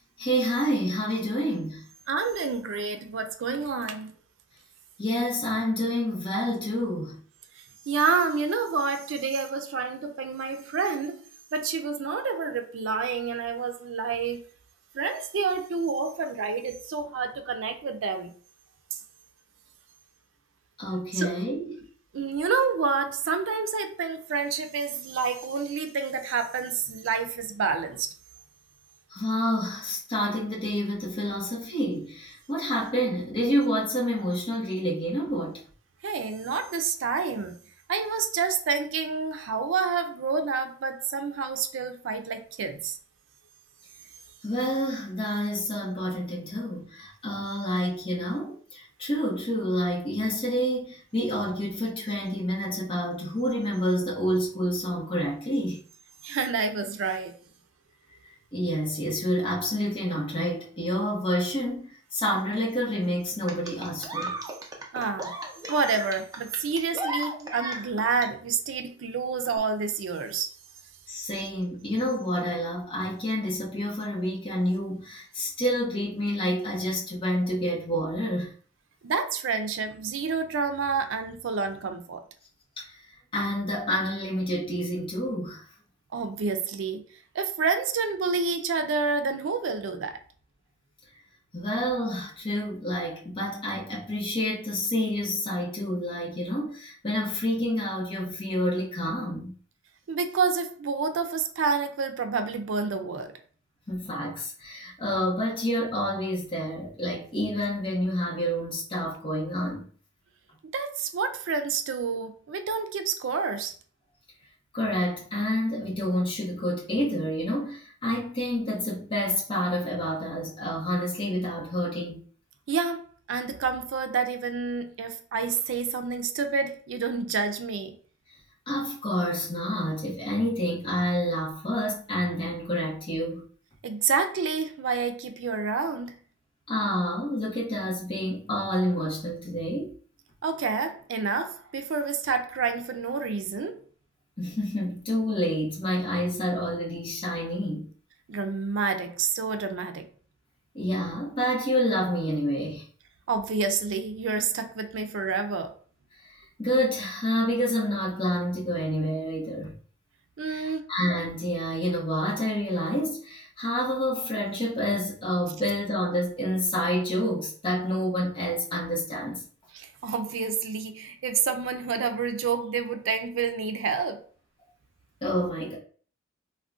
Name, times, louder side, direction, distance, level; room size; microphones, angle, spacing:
voice 1, 0.2-1.8 5.0-7.2 20.8-21.7 29.1-35.6 44.4-55.8 58.5-64.4 71.1-78.5 82.8-83.0 83.3-85.6 91.5-99.5 103.9-109.8 114.7-122.2 128.7-133.4 136.7-139.9 144.4-147.9 150.7-152.8 156.6-159.7 160.5-169.4 175.2-175.8, equal, 30° left, 0.8 m, -28 dB
voice 2, 2.1-4.1 7.6-11.2 11.5-14.4 14.9-18.3 21.1-21.3 22.1-28.1 36.0-37.6 37.9-43.0 56.2-57.3 64.9-65.3 65.7-70.5 79.0-82.2 86.1-87.0 87.3-90.1 100.1-103.3 110.7-113.7 122.7-128.0 133.8-136.1 140.4-143.8 148.3-150.1 153.3-155.7 160.4-160.8 169.7-174.2, right 5 dB, 80° right, 0.4 m, -28 dB
Mum clap, 63.5-68.3 69.5-69.6, right 2 dB, 20° right, 0.4 m, -35 dB
3.5 x 2.1 x 2.4 m
head